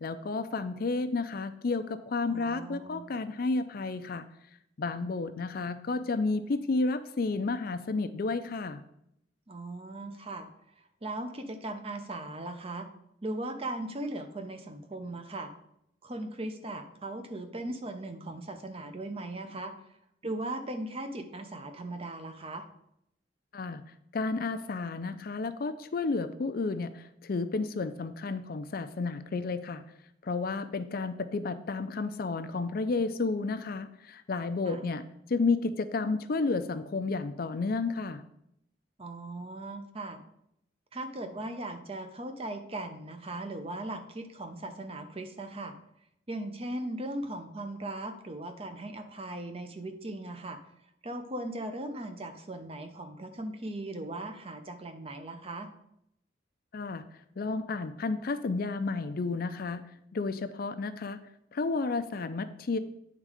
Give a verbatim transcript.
แล้วก็ฟังเทศน์นะคะเกี่ยวกับความรักแล้วก็การให้อภัยค่ะบางโบสถ์นะคะก็จะมีพิธีรับศีลมหาสนิทด้วยค่ะ อ๋อค่ะแล้วกิจกรรมอาสาล่ะคะหรือว่าการช่วยเหลือคนในสังคมอะค่ะคนคริสต์อะเขาถือเป็นส่วนหนึ่งของศาสนาด้วยไหมอะคะหรือว่าเป็นแค่จิตอาสาธรรมดาล่ะคะค่ะการอาสานะคะแล้วก็ช่วยเหลือผู้อื่นเนี่ยถือเป็นส่วนสำคัญของศาสนาคริสต์เลยค่ะเพราะว่าเป็นการปฏิบัติตามคำสอนของพระเยซูนะคะหลายโบสถ์เนี่ยค่ะจึงมีกิจกรรมช่วยเหลือสังคมอย่างต่อเนื่องค่ะ อ๋อค่ะถ้าเกิดว่าอยากจะเข้าใจแก่นนะคะหรือว่าหลักคิดของศาสนาคริสต์อะค่ะอย่างเช่นเรื่องของความรักหรือว่าการให้อภัยในชีวิตจริงอะค่ะเราควรจะเริ่มอ่านจากส่วนไหนของพระคัมภีร์หรือว่าหาจากแหล่งไหนล่ะคะ ค่ะลองอ่านพันธสัญญาใหม่ดูนะคะ โดยเฉพาะนะคะพระวารสารมัทธิว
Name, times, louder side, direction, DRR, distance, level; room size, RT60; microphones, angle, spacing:
voice 1, 0.0-4.2 4.8-8.8 23.5-23.8 24.1-29.8 30.2-35.0 35.3-38.2 56.7-57.1 57.4-59.8 60.1-61.2 61.5-62.8, left 3 dB, 50° left, 11 dB, 0.4 m, -31 dB
voice 2, 2.3-3.1 9.5-10.5 10.8-12.9 13.2-15.5 16.0-19.7 20.2-22.7 34.6-34.8 39.0-40.2 40.9-45.7 46.3-50.6 51.0-55.7, right 1 dB, 30° right, 7 dB, 0.7 m, -38 dB
9.0 x 3.7 x 4.9 m, 0.76 s
head